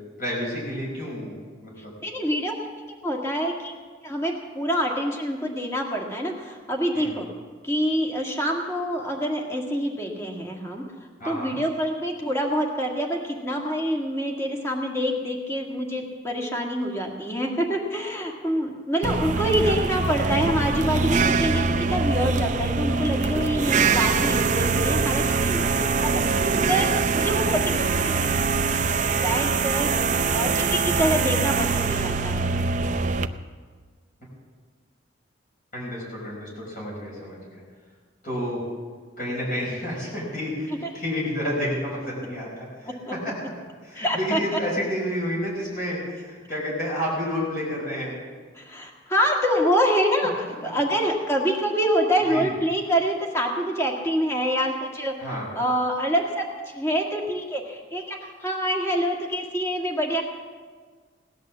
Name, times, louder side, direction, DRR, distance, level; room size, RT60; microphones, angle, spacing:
voice 1, 0.2-1.9 6.9-7.1 11.2-11.5 35.7-37.6 38.2-38.6 39.2-43.4 43.8-48.1 52.3-52.5 55.2-55.5, equal, 45° left, -4 dB, 5.2 m, -30 dB
voice 2, 1.8-2.5 3.0-3.7 4.0-7.3 7.6-10.8 11.3-26.9 27.2-28.3 29.2-32.5 40.8-40.9 43.1-43.2 43.9-44.6 48.5-50.3 50.6-60.2, equal, 15° left, 0 dB, 1.7 m, -26 dB
sound 1, 19.0-33.3, right 4 dB, 40° right, 0.5 m, -23 dB
17.5 x 10.5 x 7.3 m, 1.5 s
head